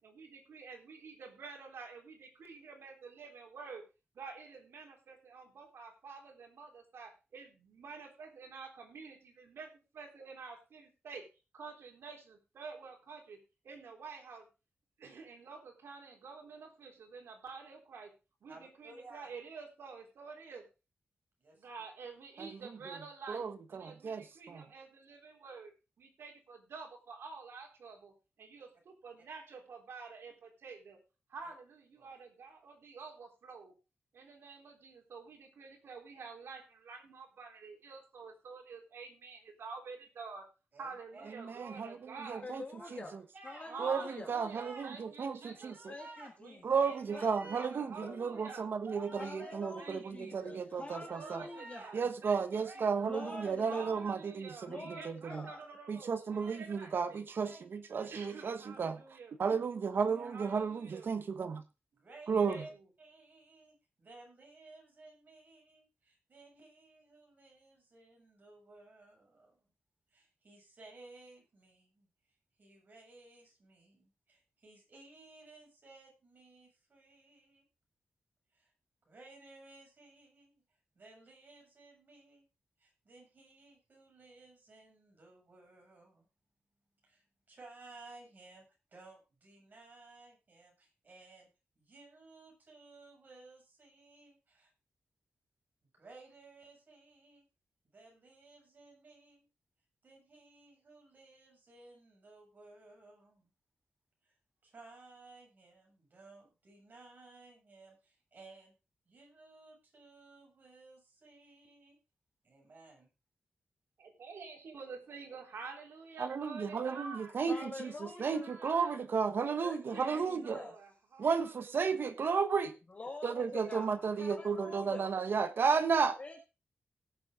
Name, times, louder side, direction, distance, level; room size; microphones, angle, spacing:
voice 1, 0.0-3.8 4.1-11.2 11.5-13.4 13.6-14.5 15.0-18.1 18.4-20.7 21.5-25.7 26.0-31.0 31.3-33.7 34.1-40.5 40.8-42.4 43.7-45.8 46.4-48.7 49.8-50.5 51.0-53.1 53.6-57.2 58.1-59.4 60.3-61.1 62.4-62.9 114.0-119.1 119.7-122.4, right 4 dB, 85° right, 3.9 m, -49 dB
voice 2, 18.5-19.3 21.4-21.7 32.0-32.1 40.7-41.4 42.8-42.9 43.3-43.7 44.4-45.0 45.4-46.3 46.8-47.7 48.3-48.6 48.8-49.6 49.9-50.0 50.9-51.9 52.6-53.8 56.3-56.6 57.4-57.7 58.0-58.1 60.1-60.3 62.0-62.7 63.0-69.6 70.1-72.1 72.6-77.6 78.5-78.7 79.1-80.6 81.0-82.5 82.8-86.3 87.0-88.7 88.9-91.5 91.8-94.7 95.9-97.5 97.8-99.5 100.0-103.5 104.2-104.3 104.6-108.7 109.1-112.0 112.4-113.1, right 3 dB, 50° right, 7.1 m, -56 dB
voice 3, 23.3-24.6 41.4-42.6 43.8-45.9 46.6-51.4 51.9-55.5 55.9-59.0 59.4-61.6 62.3-62.6 116.2-120.6 121.2-122.7 123.2-126.2, right 5 dB, 65° right, 1.3 m, -33 dB
voice 4, 42.4-43.1 43.4-44.3 45.9-46.8 47.1-48.2 49.2-51.8 53.0-54.1 54.7-55.0 55.3-55.7 117.5-118.5 119.6-120.7 122.9-125.0 126.2-126.4, left 3 dB, 35° left, 1.5 m, -46 dB
17.5 x 7.4 x 3.8 m
wide cardioid pair, 120°, 4 cm